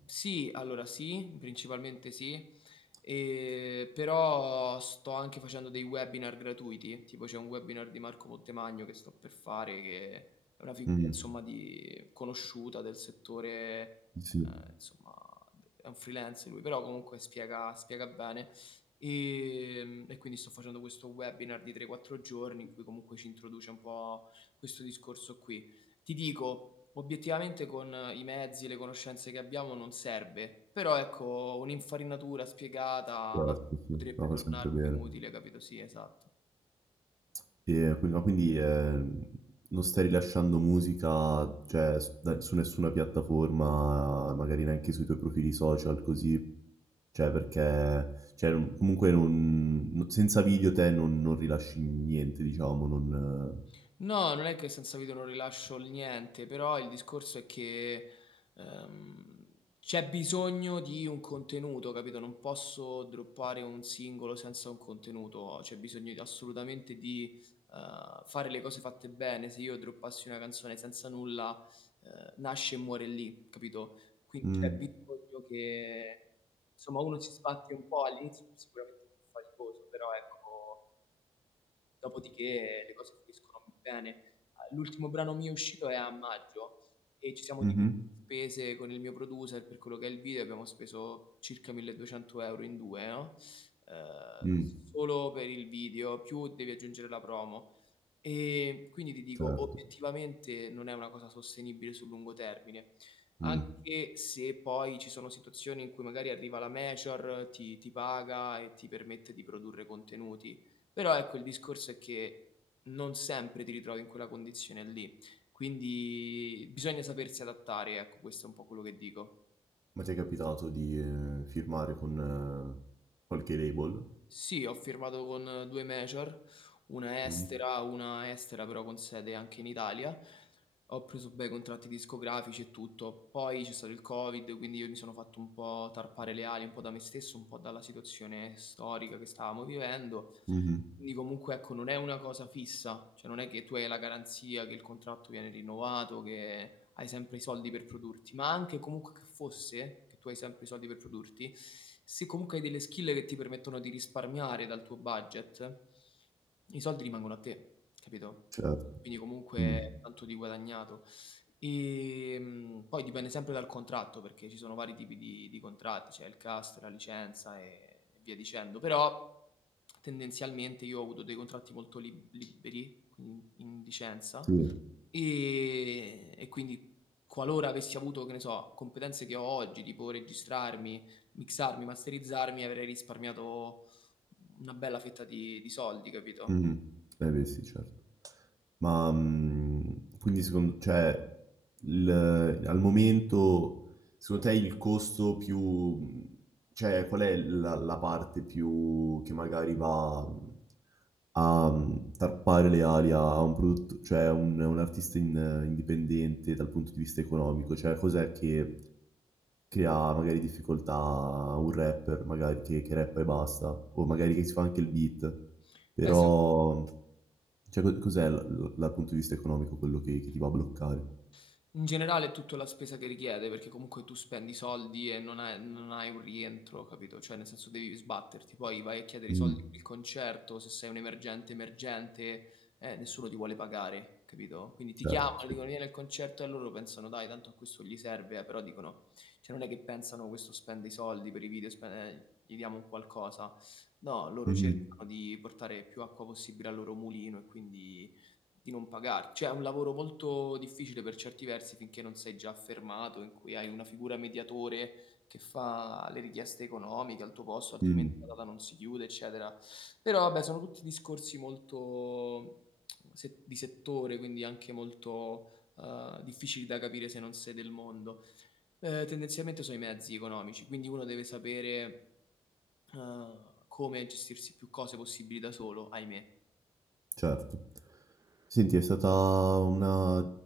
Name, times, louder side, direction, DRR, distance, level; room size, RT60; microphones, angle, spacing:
voice 1, 0.1-10.2 10.6-10.9 11.1-13.9 14.8-14.9 15.8-26.6 26.9-33.6 34.0-36.1 53.7-59.5 59.8-76.2 76.8-78.3 78.7-78.9 79.3-80.7 82.0-83.1 83.8-84.1 84.6-86.7 87.2-87.7 88.3-94.5 94.9-97.6 98.2-110.6 111.0-112.3 112.9-119.3 124.3-130.5 130.9-140.7 141.0-146.7 147.0-149.9 150.2-155.7 156.0-156.1 156.7-157.6 158.0-158.4 159.0-169.2 170.0-172.9 173.2-174.5 175.1-176.8 177.3-184.1 184.5-186.5 215.7-216.3 221.3-242.2 242.5-244.7 245.0-248.3 248.6-262.5 263.0-265.4 265.8-268.5 268.8-271.9 272.9-276.2, left 6 dB, 55° left, 13 dB, 0.6 m, -40 dB
voice 2, 33.9-35.0 37.7-39.3 39.7-46.4 47.1-48.1 48.4-53.6 74.4-74.7 87.6-87.9 94.4-94.7 99.4-99.6 103.4-103.7 120.0-122.8 123.3-124.0 127.3-127.5 140.5-140.8 158.5-158.8 159.6-159.8 174.5-174.7 186.5-186.8 187.2-187.8 188.8-190.0 190.2-191.2 191.8-193.7 194.2-196.3 196.8-200.5 201.3-208.7 209.7-215.3 216.0-216.9 217.7-221.0 229.3-229.6 235.0-235.2 244.5-244.8 257.8-258.1 277.2-277.6 278.5-280.3, right 3 dB, 30° right, 12 dB, 0.7 m, -29 dB
9.6 x 6.2 x 5.3 m, 0.76 s
cardioid pair, 85°, 11 cm